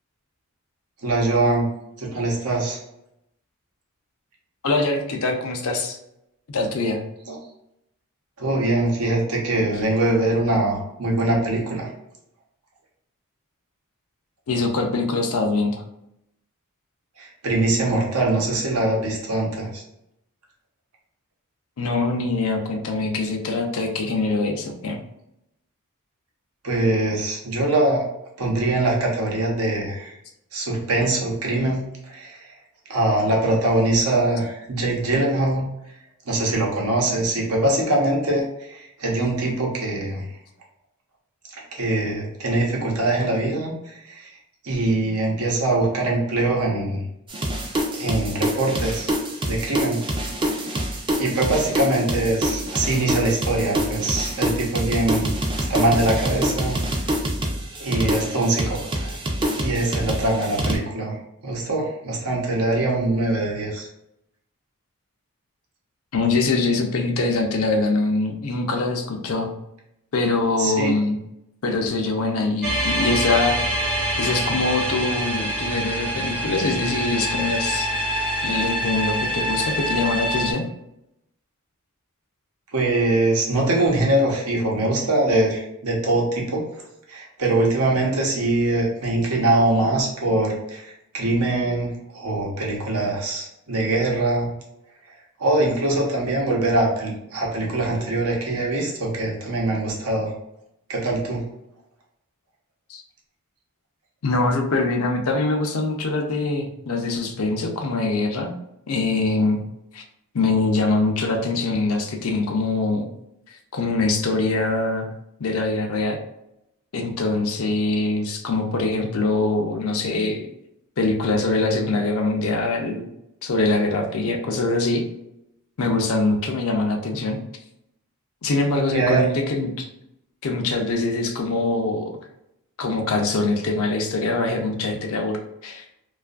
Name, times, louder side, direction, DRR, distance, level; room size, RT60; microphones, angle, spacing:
voice 1, 1.0-1.7 2.0-2.8 7.3-7.4 8.4-11.9 17.2-19.8 26.6-28.0 28.4-30.2 30.5-32.5 32.9-35.7 36.3-40.2 41.5-44.3 44.6-47.0 47.9-49.1 49.5-50.0 50.5-50.9 51.2-55.3 55.6-56.8 57.8-59.2 59.6-61.2 61.4-63.9 70.6-70.9 82.7-86.7 87.1-94.5 95.4-100.3 100.9-101.4 128.9-129.3, right 2 dB, 85° right, -1 dB, 0.8 m, -23 dB
voice 2, 4.6-6.0 6.5-7.0 14.5-15.8 21.8-25.0 66.1-69.5 70.1-71.2 71.6-73.6 74.2-77.9 78.4-80.7 102.9-103.0 104.2-108.5 108.9-109.6 109.9-110.0 110.3-113.1 113.5-115.1 115.4-116.2 116.9-120.5 121.0-123.1 123.4-125.0 125.8-127.4 128.4-129.9 130.4-132.1 132.8-135.8, left 3 dB, 70° left, 3 dB, 0.5 m, -23 dB
sound 1, 47.3-60.8, right 1 dB, 20° right, 0.4 m, -26 dB
sound 2, 72.6-80.5, right 1 dB, 50° right, 1.0 m, -25 dB
2.5 x 2.4 x 2.3 m, 0.82 s
head